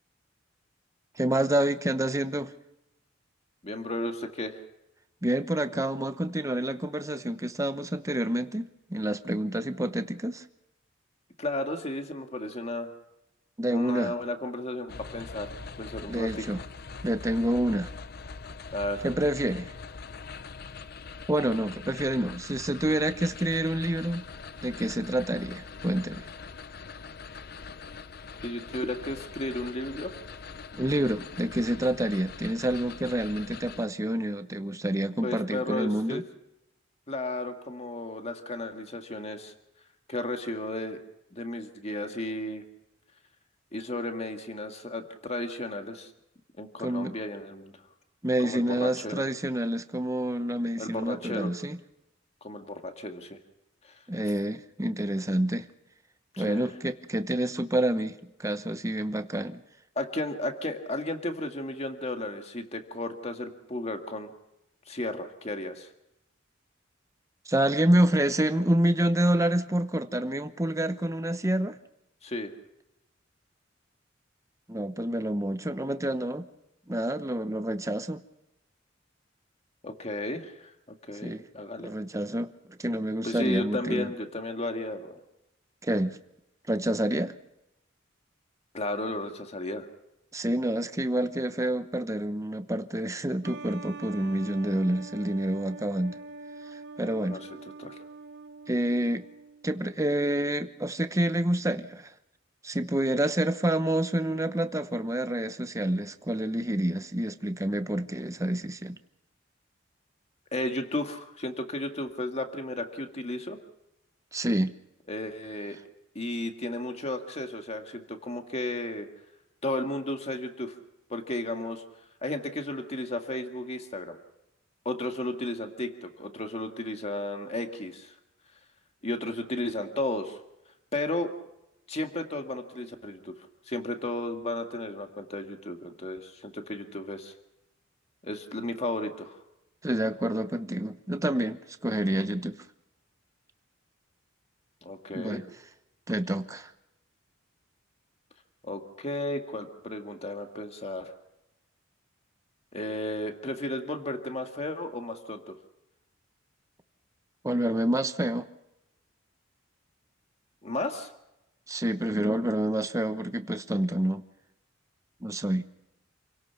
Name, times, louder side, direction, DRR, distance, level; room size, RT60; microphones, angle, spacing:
voice 1, 1.2-2.5 5.2-10.4 13.6-14.1 16.1-16.6 17.0-17.9 19.0-19.7 21.3-24.3 24.6-26.3 30.7-36.2 46.8-47.1 48.2-51.8 54.1-55.7 56.4-59.6 67.5-71.8 74.7-76.5 76.9-78.2 81.2-81.4 81.8-84.1 85.8-86.2 86.7-87.3 90.3-96.2 97.0-97.4 98.7-99.3 99.6-102.1 102.6-109.0 114.3-114.7 139.8-141.6 141.8-142.6 145.1-145.5 146.1-146.7 157.4-158.5 161.7-164.2 165.2-165.6, right 1 dB, 15° right, 10 dB, 1.0 m, -28 dB
voice 2, 3.6-4.6 11.4-12.9 13.7-16.4 18.7-19.1 28.4-30.1 35.2-36.2 37.1-39.5 40.1-41.0 41.3-42.6 43.7-46.1 46.6-47.7 48.4-49.2 50.8-51.5 52.4-53.4 53.8-54.0 56.3-56.7 60.0-64.3 64.9-65.9 72.2-72.5 79.8-80.7 81.1-81.9 83.2-85.2 88.7-89.9 97.3-97.5 97.8-98.0 110.5-113.6 115.1-115.8 116.2-119.1 119.6-120.8 121.1-121.8 122.2-124.2 124.9-128.2 129.0-130.4 130.9-131.3 131.9-137.3 138.2-139.4 144.8-145.4 148.6-151.1 152.7-155.6 160.6-161.1, left 1 dB, 35° left, 5 dB, 1.9 m, -34 dB
sound 1, 14.9-33.9, left 5 dB, 55° left, 0.7 m, -43 dB
sound 2, 93.4-99.7, right 3 dB, 60° right, 0.9 m, -44 dB
28.0 x 17.5 x 5.8 m, 0.89 s
head